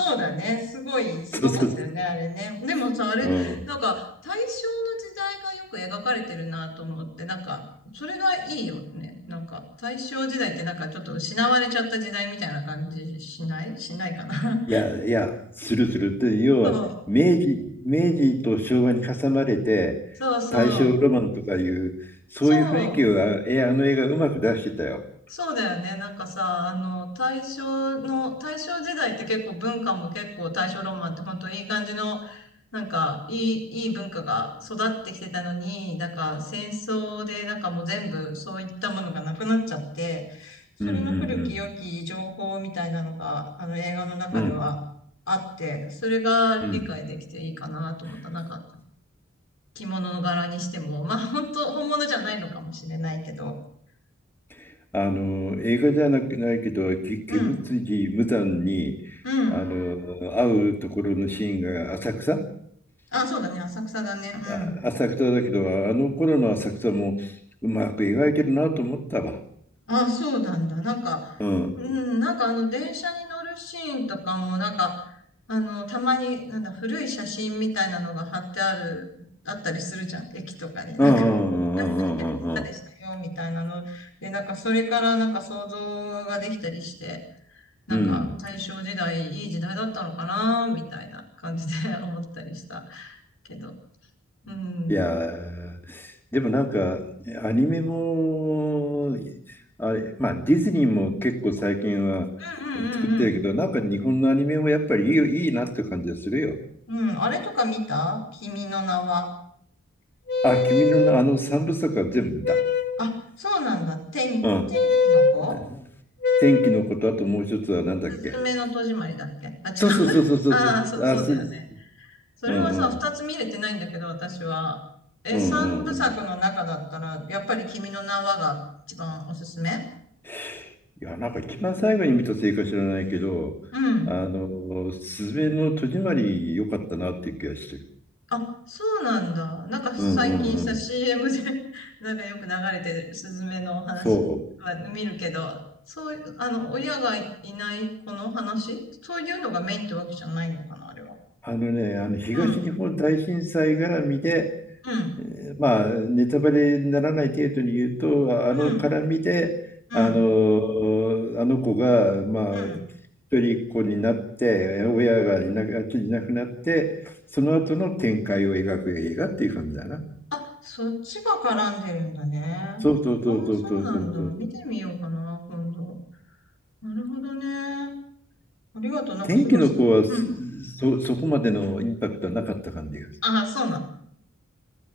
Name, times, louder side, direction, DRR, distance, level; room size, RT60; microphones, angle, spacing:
voice 1, 0.0-7.6 7.9-14.8 16.6-16.9 20.2-20.9 22.5-23.0 25.3-32.4 32.7-44.8 45.3-48.6 49.8-53.5 57.3-57.6 59.2-59.6 63.1-64.8 69.9-71.4 71.8-75.0 75.5-79.0 79.4-81.3 82.2-82.3 82.6-87.2 87.9-93.2 93.5-93.7 94.5-95.1 102.4-103.3 106.9-109.3 113.0-114.4 114.7-115.6 118.1-120.2 120.5-121.6 122.0-122.2 122.4-124.8 125.2-128.6 128.9-129.8 133.7-134.1 138.3-144.1 144.6-145.6 146.0-151.2 152.3-152.6 154.8-155.1 158.5-158.9 159.9-160.2 162.5-162.8 170.3-172.8 173.3-176.0 176.8-177.9 178.7-179.6 180.1-180.3 183.2-183.8, left 2 dB, 85° left, 6 dB, 5.2 m, -28 dB
voice 2, 1.4-1.7 3.2-3.6 14.7-16.8 17.1-20.0 20.5-21.9 22.3-25.0 40.8-41.5 44.3-44.5 46.6-46.8 54.9-58.9 59.5-62.4 64.5-67.3 67.6-69.4 71.4-71.7 81.0-82.6 87.9-88.3 94.9-99.3 99.8-102.3 102.7-102.8 103.2-106.6 110.4-112.6 114.4-114.6 115.5-115.6 116.4-118.4 119.8-121.5 122.5-122.9 125.3-126.0 130.2-130.7 131.0-133.5 134.1-137.8 140.0-140.8 144.0-144.5 151.4-154.5 155.4-159.5 159.9-162.8 163.3-166.9 167.3-170.0 172.8-174.3 179.3-180.1 180.4-183.1, equal, 10° left, 4 dB, 2.8 m, -23 dB
Metal Gate Squeak, 110.3-111.2 112.4-113.0 114.7-115.4 116.2-116.9, left 4 dB, 60° left, 2.0 m, -20 dB
26.5 x 16.0 x 7.4 m, 0.67 s
head